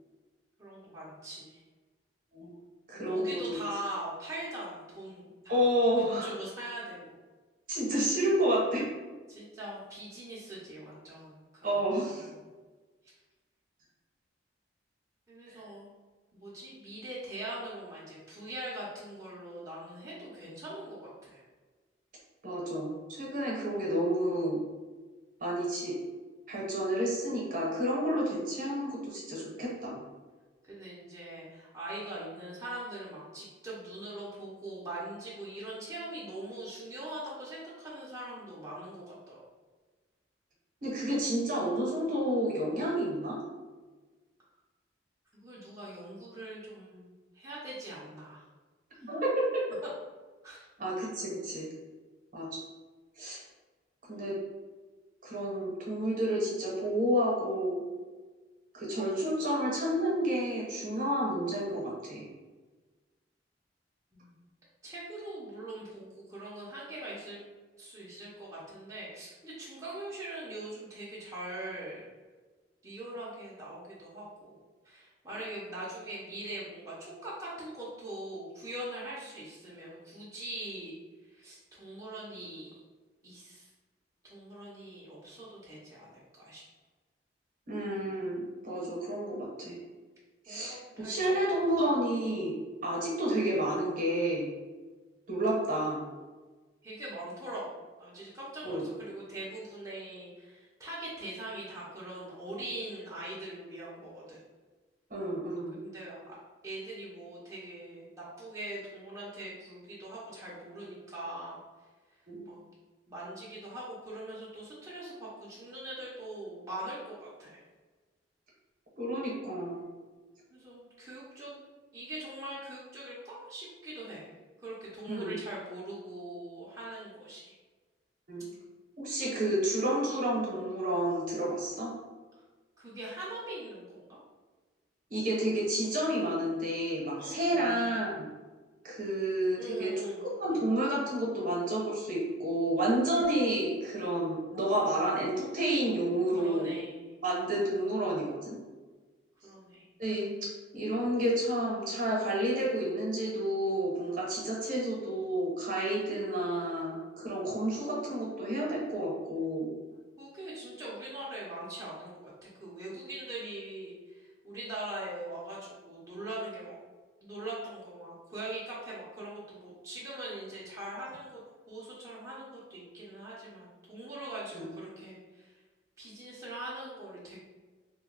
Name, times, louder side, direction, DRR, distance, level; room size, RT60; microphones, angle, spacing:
voice 1, 0.6-1.6 2.9-5.6 5.9-7.1 9.3-11.8 12.2-12.3 15.3-15.9 16.3-21.4 30.6-39.4 45.4-48.4 50.4-50.7 64.1-64.3 64.8-67.4 67.8-72.1 72.8-74.6 74.8-80.9 81.2-82.8 83.2-83.7 84.2-86.6 90.5-91.6 96.8-104.4 105.8-106.4 106.6-111.6 112.5-112.6 113.1-117.6 120.5-121.6 121.9-124.3 124.6-127.6 132.8-134.2 137.2-137.9 139.6-140.7 146.3-147.1 149.4-149.9 160.2-166.8 167.2-171.4 171.7-175.5 176.0-177.4, right 1 dB, 20° right, -7 dB, 0.7 m, -42 dB
voice 2, 2.9-3.6 5.5-6.3 7.7-8.9 11.6-12.3 15.5-15.6 22.4-24.6 25.4-26.0 26.5-30.0 40.8-43.4 49.0-49.6 50.8-51.7 52.3-52.6 53.2-53.4 54.1-54.4 55.2-57.8 58.7-62.2 87.7-89.8 90.5-92.5 92.8-94.5 95.3-96.0 98.6-98.8 105.1-105.8 112.3-112.4 119.0-119.8 125.1-125.3 128.3-128.4 129.0-131.9 135.1-138.3 138.8-139.9 140.4-146.7 147.2-148.6 150.0-159.7 174.5-174.7, right 1 dB, 50° right, -4 dB, 0.9 m, -30 dB
2.9 x 2.2 x 3.7 m, 1.3 s
head